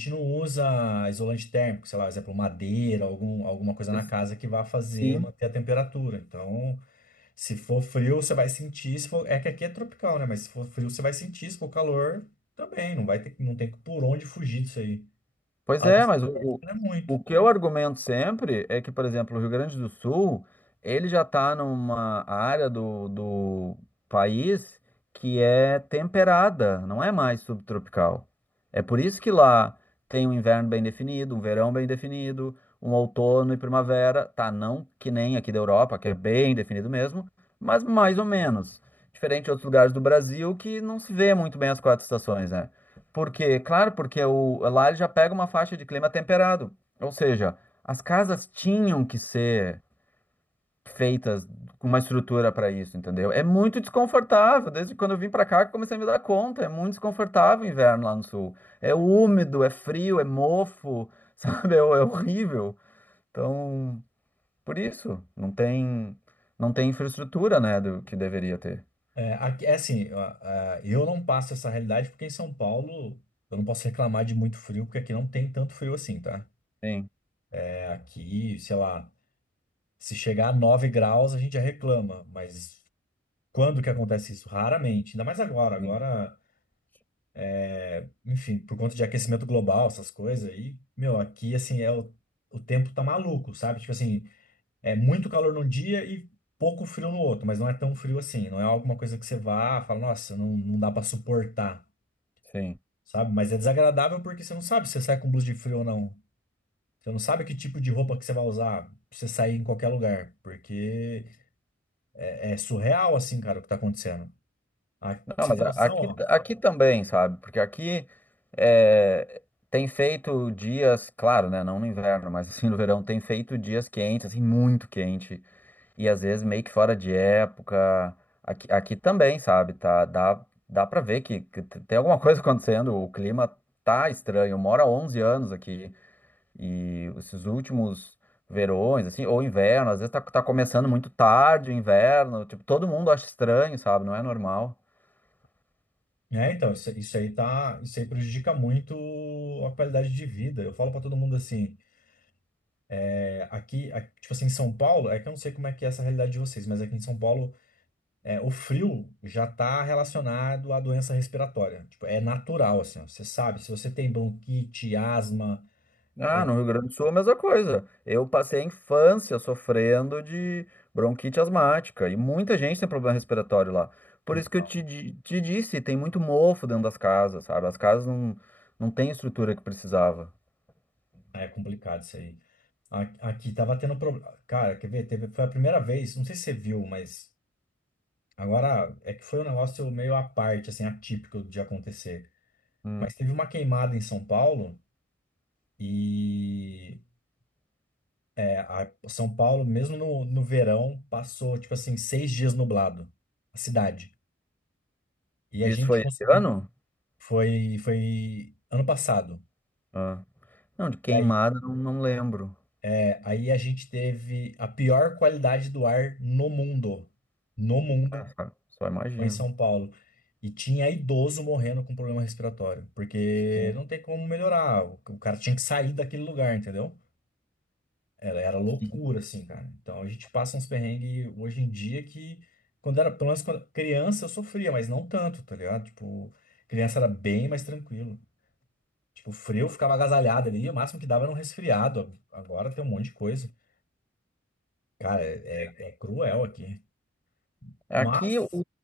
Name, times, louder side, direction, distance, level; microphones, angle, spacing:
voice 1, 0.0-6.8 7.4-12.3 12.6-15.1 15.8-16.0 16.3-17.1 69.2-73.2 73.5-76.4 77.5-79.1 80.0-82.7 83.5-86.3 87.3-92.1 92.5-94.3 94.8-96.3 96.6-101.8 103.1-106.1 107.1-111.3 112.1-114.3 115.0-116.2 146.3-151.8 152.9-157.6 158.2-165.7 166.3-166.5 174.3-174.7 181.3-182.4 182.9-187.2 188.4-192.3 193.0-194.8 195.8-197.0 198.4-203.1 203.5-204.1 205.5-206.4 207.2-209.4 211.1-211.3 212.8-217.1 217.6-218.3 219.2-220.0 220.4-227.0 228.2-232.4 232.8-236.3 236.7-238.2 239.2-243.5 245.0-246.8 247.6-248.3, left 2 dB, 45° left, 6.6 m, -27 dB
voice 2, 15.7-16.6 17.1-20.4 20.8-23.8 24.1-24.7 25.2-28.2 28.7-29.7 30.1-32.6 32.8-37.3 37.6-38.8 39.2-42.7 43.1-46.7 47.0-47.6 47.9-49.8 50.9-58.6 58.8-61.1 61.4-62.7 63.3-64.0 64.7-66.2 66.6-68.8 76.8-77.1 85.8-85.9 102.5-102.8 115.4-118.0 118.6-119.4 119.7-125.4 126.0-128.1 128.5-130.4 130.7-133.5 133.9-135.9 136.6-138.0 138.5-144.7 166.2-170.7 170.9-173.9 174.3-178.4 178.8-180.3 192.8-193.1 205.6-206.7 209.9-210.2 210.8-212.5 218.4-218.5 218.8-219.4 223.6-223.8 228.8-228.9 247.9-248.6, left 1 dB, 10° left, 6.6 m, -24 dB
head